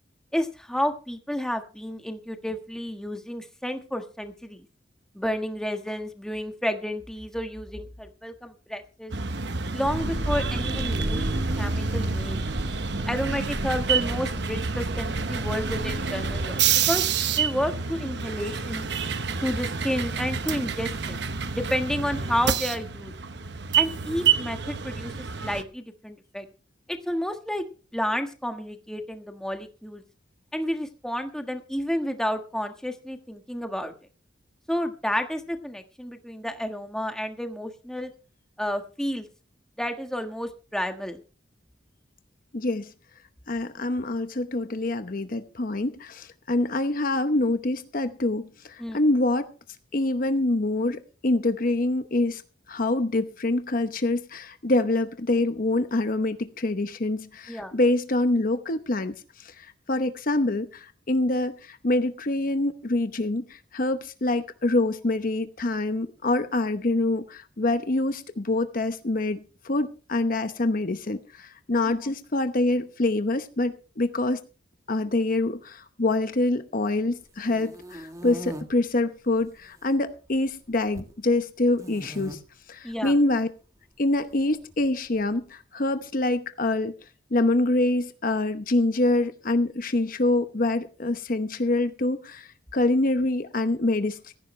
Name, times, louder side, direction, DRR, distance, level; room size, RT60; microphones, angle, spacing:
voice 1, 0.3-4.7 5.1-9.1 9.7-11.2 11.6-12.4 13.1-17.0 17.4-18.9 19.4-21.2 21.5-23.1 23.7-26.5 26.9-27.6 27.9-30.0 30.5-33.9 34.7-38.1 38.6-39.3 39.8-41.2 48.8-49.0 57.5-57.7 71.8-72.1 82.8-83.1, equal, 5° left, 6 dB, 1.4 m, -31 dB
sound 1, 9.1-25.6, right 6 dB, 65° right, 1.0 m, -28 dB
sound 2, 9.9-16.4, equal, 80° right, 6.3 m, -35 dB
voice 2, 42.5-42.9 43.5-49.5 49.9-52.4 52.7-74.4 74.9-82.4 82.7-83.5 84.0-86.9 87.3-94.4, left 2 dB, 50° left, 10 dB, 0.9 m, -25 dB
sound 3, 77.2-78.6 79.3-79.9 80.2-81.1 81.7-82.4 82.9-83.2 84.3-85.2, right 1 dB, 20° right, 1.4 m, -40 dB
16.0 x 15.0 x 3.2 m, 0.35 s
head